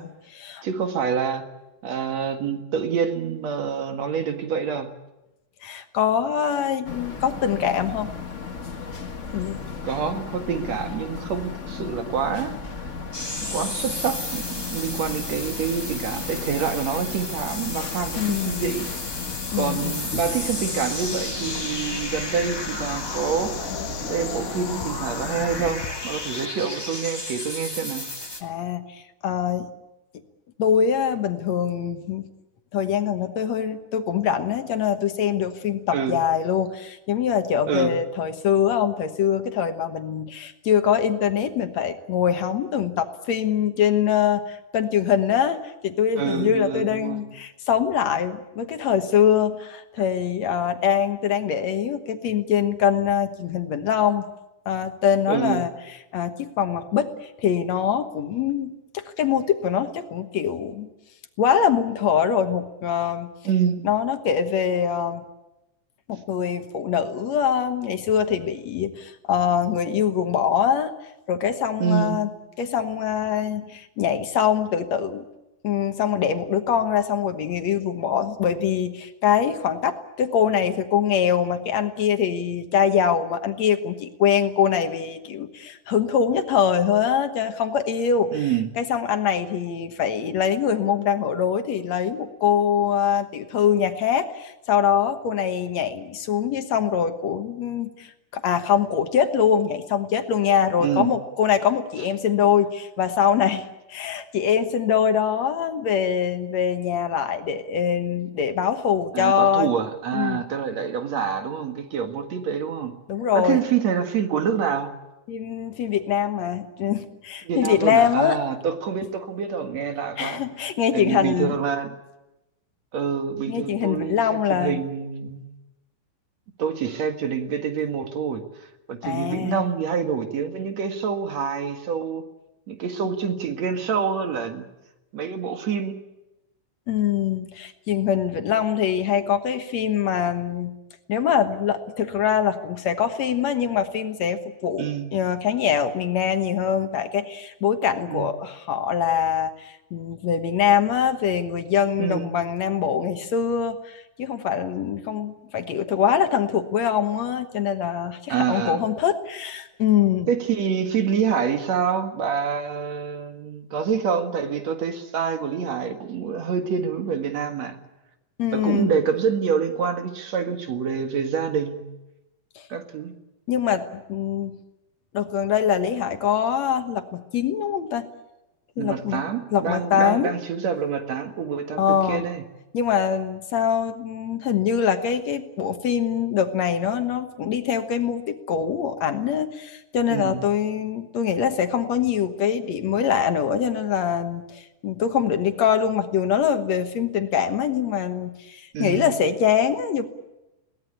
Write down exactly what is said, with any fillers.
chứ không phải là à, tự nhiên mà nó lên được như vậy đâu. Có có tình cảm không? Ừ. Có, có tình cảm nhưng không thực sự là quá quá xuất sắc liên quan đến cái cái tình cảm. Cái thể loại của nó là trinh thám và fantasy gì. Còn bà thích xem tình cảm như vậy thì gần đây thì bà có xem bộ phim tình cảm có hay hay không? Bà có thể giới thiệu cho tôi nghe, kể tôi nghe xem nào. À, uh, tôi uh, bình thường thời gian gần đây tôi hơi tôi cũng rảnh á, cho nên là tôi xem được phim tập ừ. dài luôn, giống như là trở về ừ. thời xưa không thời xưa cái thời mà mình chưa có internet, mình phải ngồi hóng từng tập phim trên uh, kênh truyền hình á, thì tôi ừ. hình như là tôi đang sống lại với cái thời xưa. Thì uh, đang tôi đang để ý cái phim trên kênh uh, truyền hình Vĩnh Long, uh, tên nó ừ. là uh, Chiếc vòng ngọc bích, thì nó cũng chắc cái mô típ của nó chắc cũng kiểu quá là muôn thuở rồi. Một uh, ừ. nó nó kể về uh, một người phụ nữ uh, ngày xưa thì bị uh, người yêu ruồng bỏ, rồi cái xong ừ. uh, cái xong uh, nhảy xong tự tử, um, xong rồi đẻ một đứa con ra, xong rồi bị người yêu ruồng bỏ bởi vì cái khoảng cách, cái cô này thì cô nghèo mà cái anh kia thì trai giàu, mà anh kia cũng chỉ quen cô này vì kiểu hứng thú nhất thời thôi á, cho không có yêu. ừ. Cái xong anh này thì phải lấy người môn đang hộ đối, thì lấy một cô uh, tiểu thư nhà khác. Sau đó cô này nhảy xuống dưới sông rồi của à không cổ chết luôn, nhảy xong chết luôn nha. Rồi ừ. có một cô này có một chị em sinh đôi, và sau này chị em sinh đôi đó về về nhà lại để để báo thù cho à, báo thù à, à tức là lại đóng giả đúng không, cái kiểu mô típ đấy đúng không? Đúng rồi. À, thế phim này là phim của nước nào? Phim phim Việt Nam mà. Việt phim Việt Nam á. À, tôi không biết tôi không biết rồi, nghe lại quá. Nghe truyền hình bình thường là ừ, bình nghe truyền hình Vĩnh Long là hình... tôi chỉ xem truyền hình vê tê vê một thôi. Còn truyền hình à. Vĩnh Long thì hay nổi tiếng với những cái show hài, show những cái show chương trình game show hơn là mấy cái bộ phim. Ừ. Truyền hình Vĩnh Long thì hay có cái phim mà nếu mà thực ra là cũng sẽ có phim á, nhưng mà phim sẽ phục vụ ừ. khán giả ở miền Nam nhiều hơn, tại cái bối cảnh của họ là về miền Nam á, về người dân ừ. đồng bằng Nam Bộ ngày xưa, chứ không phải không phải kiểu thật quá là thân thuộc với ông á, cho nên là chắc là à. ông cũng không thích. Ừ. Thế thì phim Lý Hải thì sao? Bà có thích không? Tại vì tôi thấy style của Lý Hải cũng hơi thiên hướng về miền Nam mà. Ừ. Và cũng đề cập rất nhiều liên quan đến cái xoay quanh chủ đề về gia đình các thứ. Nhưng mà đợt gần đây là Lý Hải có Lật Mặt chín đúng không ta? Lật Mặt tám. Lật Mặt tám đang, đang chiếu rạp Lật Mặt tám cùng với Thám Tử Kiên đây. Nhưng mà sao hình như là cái cái bộ phim đợt này nó nó cũng đi theo cái mô típ cũ của ảnh á, cho nên ừ. là tôi tôi nghĩ là sẽ không có nhiều cái điểm mới lạ nữa, cho nên là tôi không định đi coi luôn, mặc dù nó là về phim tình cảm á, nhưng mà ừ. nghĩ là sẽ chán á.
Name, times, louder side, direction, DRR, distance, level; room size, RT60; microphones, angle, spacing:
voice 1, 0.0-0.6 5.6-8.2 9.3-9.6 18.2-18.7 19.5-20.1 28.4-29.7 30.6-32.3 32.7-54.3 54.7-55.7 56.1-60.9 61.4-63.3 63.8-65.2 66.1-70.9 71.3-72.3 72.6-75.2 75.6-88.4 88.8-98.1 98.3-109.7 110.1-110.4 113.1-113.6 115.3-118.4 120.2-121.5 123.5-124.8 129.0-129.6 136.9-140.7 141.1-160.3 168.4-168.9 173.5-174.6 175.1-178.1 178.8-179.2 179.5-180.4 181.8-182.2 182.7-200.1, left 8 dB, 60° left, 8 dB, 2.3 m, -23 dB
voice 2, 0.6-1.4 1.8-4.9 9.8-12.6 13.5-18.9 19.5-28.1 35.9-36.2 37.7-38.0 46.2-47.2 55.3-55.6 63.4-63.8 64.7-64.8 71.8-72.2 88.3-88.7 100.8-101.1 109.1-112.9 113.3-114.9 117.4-120.4 120.9-121.9 122.9-125.4 126.6-128.4 128.9-132.2 132.7-134.6 135.1-135.9 144.8-145.1 148.1-148.3 152.0-152.3 158.3-158.8 160.3-167.8 168.5-171.8 172.7-173.1 178.8-182.4 190.1-190.4 198.7-199.1, right 7 dB, 55° right, 6 dB, 2.8 m, -26 dB
sound 1, 6.8-25.7, left 5 dB, 40° left, 1.0 m, -35 dB
sound 2, 13.1-28.4, left 1 dB, 10° left, 1.8 m, -34 dB
sound 3, 17.5-26.5, left 11 dB, 85° left, 2.8 m, -37 dB
22.0 x 18.5 x 10.0 m, 0.97 s
omnidirectional pair, 3.8 m